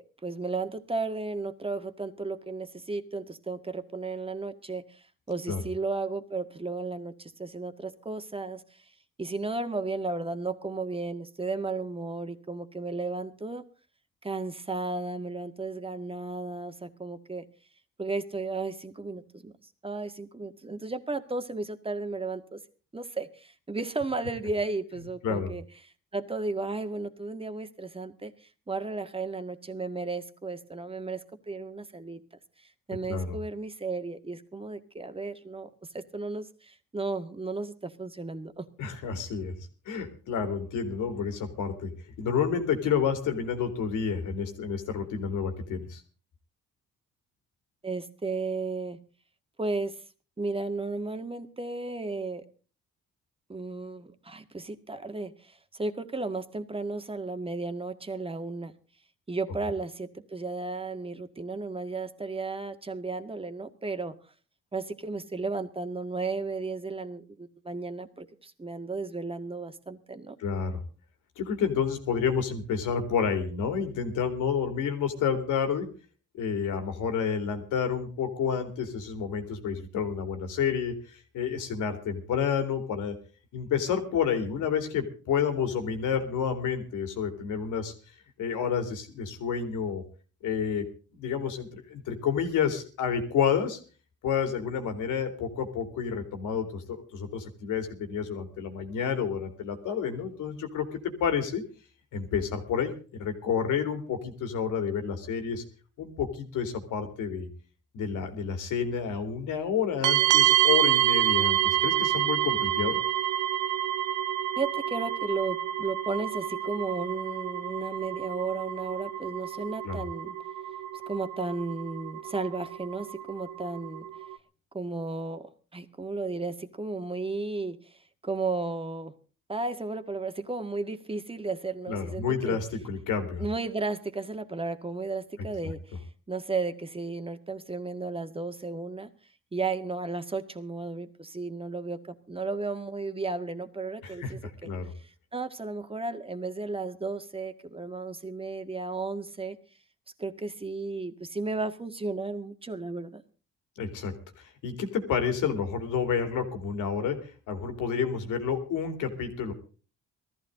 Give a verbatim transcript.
pues me levanto tarde, no trabajo tanto lo que necesito, entonces tengo que reponer en la noche, o si sí Claro. lo hago, pero pues luego en la noche estoy haciendo otras cosas. Y si no duermo bien, la verdad, no como bien, estoy de mal humor y como que me levanto cansada, me levanto desganada, o sea, como que, porque ahí estoy, ay, cinco minutos más, ay, cinco minutos. Entonces ya para todo se me hizo tarde, me levanto así, no sé, empiezo mal el día y pues o como Claro. que trato, digo, ay, bueno, tuve un día muy estresante, voy a relajar en la noche, me merezco esto, ¿no? Me merezco pedir unas alitas, me Sí, merezco claro. ver mi serie. Y es como de que, a ver, no, o sea, esto no nos, no, no nos está funcionando. Así es. Claro, entiendo, ¿no? Por esa parte. Y normalmente, ¿a qué hora vas terminando tu día en este en esta rutina nueva que tienes? Este, pues, mira, normalmente, mm, ay, pues sí, tarde. O sea, yo creo que lo más temprano es a la medianoche, a la una. Y yo para Okey. las siete pues ya en mi rutina normal ya estaría chambeándole, ¿no? Pero ahora sí que me estoy levantando nueve, diez de la n mañana porque, pues, me ando desvelando bastante, ¿no? Claro. Yo creo que entonces podríamos empezar por ahí, ¿no? Intentar no dormirnos tan tarde, eh, a lo mejor adelantar un poco antes esos momentos para disfrutar de una buena serie, eh, cenar temprano, para empezar por ahí. Una vez que podamos dominar nuevamente eso de tener unas eh, horas de, s- de sueño, eh, digamos, entre, entre comillas, adecuadas, puedas de alguna manera poco a poco ir retomando tus, tus otras actividades que tenías durante la mañana o durante la tarde, ¿no? Entonces yo creo que te parece empezar por ahí y recorrer un poquito esa hora de ver las series, un poquito esa parte de, de la, de la cena a una hora antes, hora y media antes. ¿Crees que sea muy complicado? Fíjate que ahora que lo lo pones así como un una media hora, una hora, pues no suena Claro, tan, pues, como tan salvaje, ¿no? Así como tan como, ay, ¿cómo lo diré? Así como muy como, ay, se me fue la palabra, así como muy difícil de hacer, ¿no? O sea, claro, muy siento que drástico el cambio. muy drástica, esa es la palabra, como muy drástica de, Exacto. no sé, de que si no, ahorita me estoy durmiendo a las doce una y, ay, no, a las ocho me voy a dormir, pues sí, no lo veo cap no lo veo muy viable, ¿no? Pero ahora que dices de que, Claro, no, pues a lo mejor al en vez de las doce que me duerma a once y media, once, pues creo que sí, pues sí me va a funcionar mucho, la verdad. exacto. ¿Y qué te parece a lo mejor no verlo como una hora? A lo mejor podríamos verlo un capítulo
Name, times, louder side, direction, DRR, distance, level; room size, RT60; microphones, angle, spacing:
voice 1, 0.0-8.8 9.2-13.6 14.2-17.4 18.0-19.5 19.8-22.6 22.9-25.6 26.1-32.2 32.6-38.7 47.8-49.0 49.6-50.0 50.4-52.4 53.5-58.7 59.3-64.1 64.7-70.4 114.6-120.4 121.1-124.1 124.7-129.1 129.5-132.6 133.4-139.1 139.5-144.7 145.0-149.6 150.2-153.2, right 3 dB, 20° right, 8 dB, 1.8 m, -34 dB
voice 2, 38.8-41.9 42.2-46.0 70.4-70.8 71.4-75.9 76.3-83.1 83.5-87.9 88.4-90.0 90.4-90.9 91.1-93.8 94.2-101.6 102.1-105.6 106.0-107.5 107.9-113.0 119.8-120.0 131.9-133.5 144.0-144.9 153.8-159.5, left 7 dB, 85° left, 7 dB, 3.0 m, -30 dB
sound 1, 110.0-124.4, right 12 dB, 75° right, 0.7 m, -28 dB
19.0 x 14.5 x 3.9 m, 0.37 s
cardioid pair, 90°, 30 cm